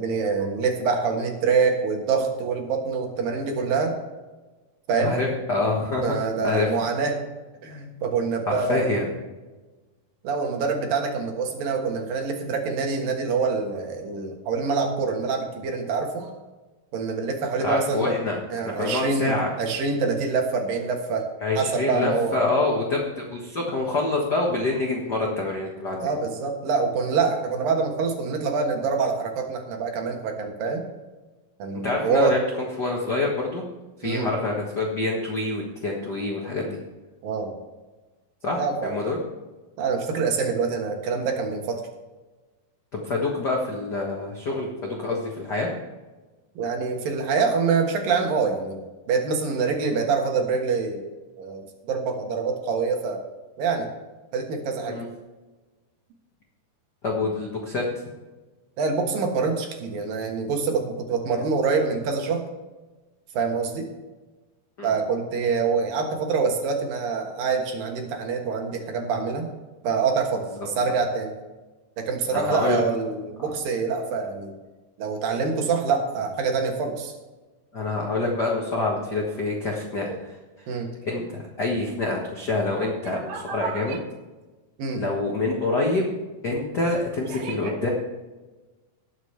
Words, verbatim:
بنلف بقى حوالين التراك والضغط والبطن والتمارين دي كلها، فاهم؟ عارف اه ده عارف معاناة. فكنا بقى، حرفيا. لا والمدرب بتاعنا كان متوصي بينا، وكنا بنخلينا نلف تراك النادي النادي اللي هو ال- ال- حوالين ملعب كورة، الملعب الكبير انت عارفه. كنا بنلف حوالين عارفه، مثلا واحنا احنا آه، كنا بنقعد عشرين ساعة. عشرين تلاتين لفة اربعين لفة حسب عشرين بقى لفة، هو. اه وتبدأ والصبح ونخلص بقى، وبالليل نيجي نتمرن التمارين اللي اه بعدين. بالظبط. لا وكنا لا احنا كنا بعد ما نخلص كنا نطلع بقى نتدرب على حركاتنا احنا بقى كمان، فكان فاهم انت كان عارف ان انا حوار. لعبت كونغ فو وانا صغير برضو، في امم حركة كانت اسمها بيان توي والتيان توي والحاجات دي، اه لا صح؟ هم ف... دول. لا انا مش فاكر اسامي دلوقتي، انا الكلام ده كان من فترة. طب فادوك بقى في الشغل، فادوك قصدي في الحياة. يعني في الحياة أما بشكل عام اه يعني بقيت مثلا رجلي بقيت اعرف اضرب رجلي آه، ضربة ضربات قوية، ف يعني فادتني في كذا حاجة. مم. طب والبوكسات؟ لا البوكس ما اتمرنتش كتير يعني، يعني بص بت- كنت بتمرنه قريب من كذا شهر، فاهم قصدي؟ مم. فكنت قعدت فترة، بس دلوقتي ما قاعد عشان عندي امتحانات وعندي حاجات بعملها، فقاطع فترة بس بالظبط. هرجع تاني. لكن انا بصراحة لا هقول هو لك البوكس لا فيعني لو اتعلمته صح لا حاجة تانية خالص. انا هقول لك بقى المصارعة بتفيدك في ايه كخناقة. امم انت اي خناقة تخشها لو انت مصارع جامد، امم لو من قريب انت تمسك اللي قدام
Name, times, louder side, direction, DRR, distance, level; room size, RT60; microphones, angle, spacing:
voice 1, 0.0-4.0 4.9-5.2 6.0-7.2 7.6-8.9 10.2-16.3 16.9-18.1 18.5-21.3 21.5-22.4 26.0-30.8 31.6-32.4 34.0-34.3 37.2-37.5 38.6-38.9 39.8-41.8 46.6-48.8 49.1-51.0 51.4-53.2 53.6-53.9 54.3-55.0 58.8-62.4 63.3-63.9 64.8-69.5 69.8-71.3 72.0-74.5 75.0-77.1 80.7-80.9 82.8-84.0 84.8-85.0 87.3-87.9, right 5 dB, 70° right, 3 dB, 3.1 m, -25 dB
voice 2, 5.0-6.2 6.4-6.7 8.5-9.1 17.6-18.4 18.6-19.5 21.4-26.1 31.8-32.4 32.8-33.6 34.0-36.8 38.4-39.2 42.9-45.7 54.9-55.1 57.0-57.8 64.8-64.9 70.4-70.5 72.3-72.8 77.7-80.3 80.7-80.8 81.0-84.0 84.9-86.1 86.4-87.9, left 2 dB, 70° left, -2 dB, 0.9 m, -26 dB
19.5 x 7.2 x 3.3 m, 1.2 s
omnidirectional pair, 4.4 m